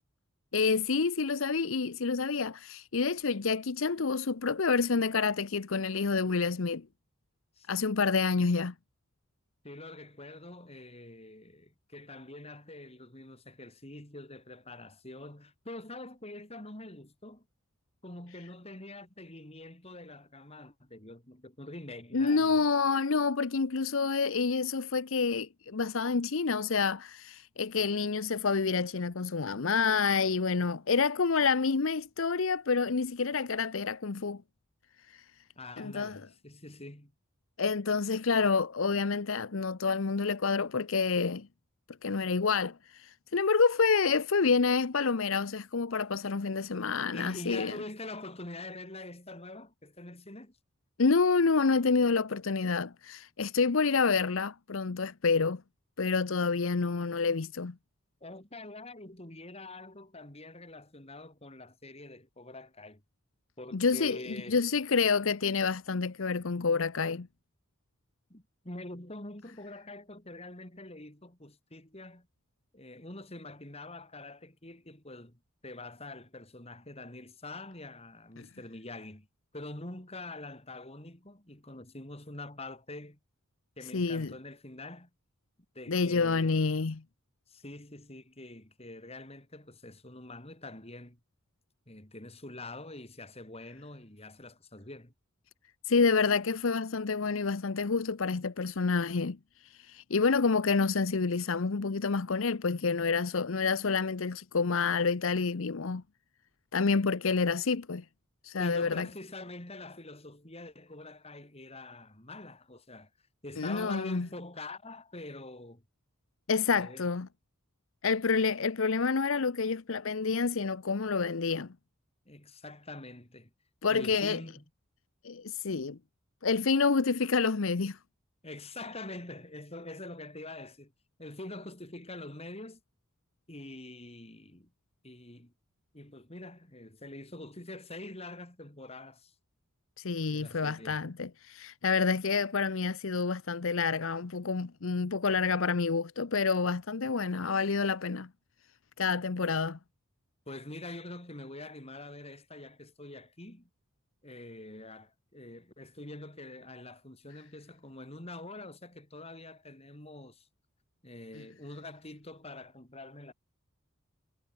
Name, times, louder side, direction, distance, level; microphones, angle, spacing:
voice 1, 0.5-6.9 7.7-8.7 22.1-34.4 35.1-35.2 35.8-36.2 37.6-41.5 42.0-47.8 51.0-55.6 56.0-57.7 63.7-67.3 78.4-78.5 83.9-84.3 85.9-87.0 95.9-99.4 99.7-106.0 106.7-108.0 108.4-109.1 113.6-114.3 116.5-117.3 118.0-121.7 123.8-124.4 125.2-126.0 126.4-128.0 140.0-148.3 149.0-149.8, left 4 dB, 65° left, 0.7 m, -28 dB
voice 2, 9.6-17.5 18.0-22.6 35.6-37.1 47.1-50.6 58.2-63.0 63.6-64.6 68.3-72.3 72.7-79.3 79.5-83.2 83.8-85.1 85.7-86.6 87.5-91.2 91.9-95.1 108.6-113.1 113.4-115.8 116.7-117.0 122.3-123.5 123.9-124.6 128.4-130.9 131.2-132.8 133.5-134.7 135.0-135.5 135.9-139.3 140.2-141.0 150.5-153.7 154.2-160.5 161.0-163.3, left 2 dB, 30° left, 3.8 m, -45 dB
head